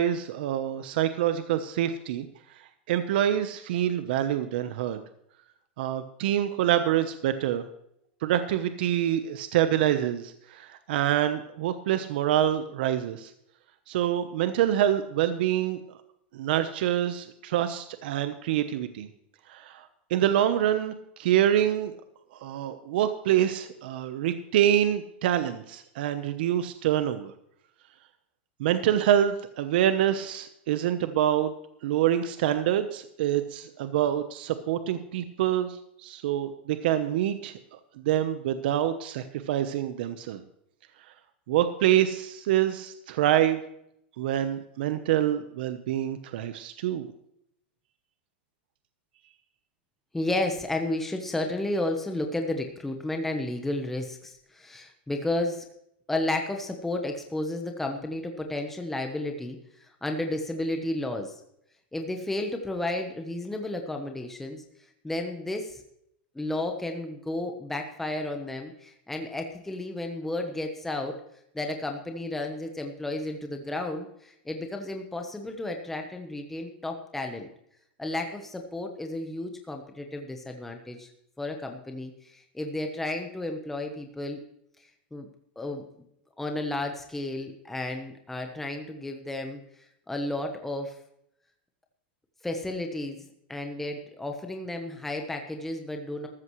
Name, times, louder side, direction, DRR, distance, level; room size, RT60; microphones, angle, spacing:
voice 1, 0.0-2.3 2.9-5.0 5.8-7.6 8.2-13.3 13.9-15.8 16.3-19.1 19.5-21.9 22.4-27.3 28.6-31.5 31.8-37.5 38.0-40.4 41.5-43.6 44.2-47.1, right 11 dB, 65° right, 10 dB, 0.9 m, -26 dB
voice 2, 50.1-55.6 56.1-61.4 61.9-64.6 65.0-65.8 66.3-71.2 71.5-77.5 78.0-81.1 81.4-84.4 85.1-85.3 85.6-85.8 86.4-89.6 90.1-91.0 92.4-96.3, left 2 dB, 5° left, 4 dB, 1.0 m, -32 dB
14.0 x 13.5 x 3.2 m, 0.74 s
supercardioid pair, 160°, 6 cm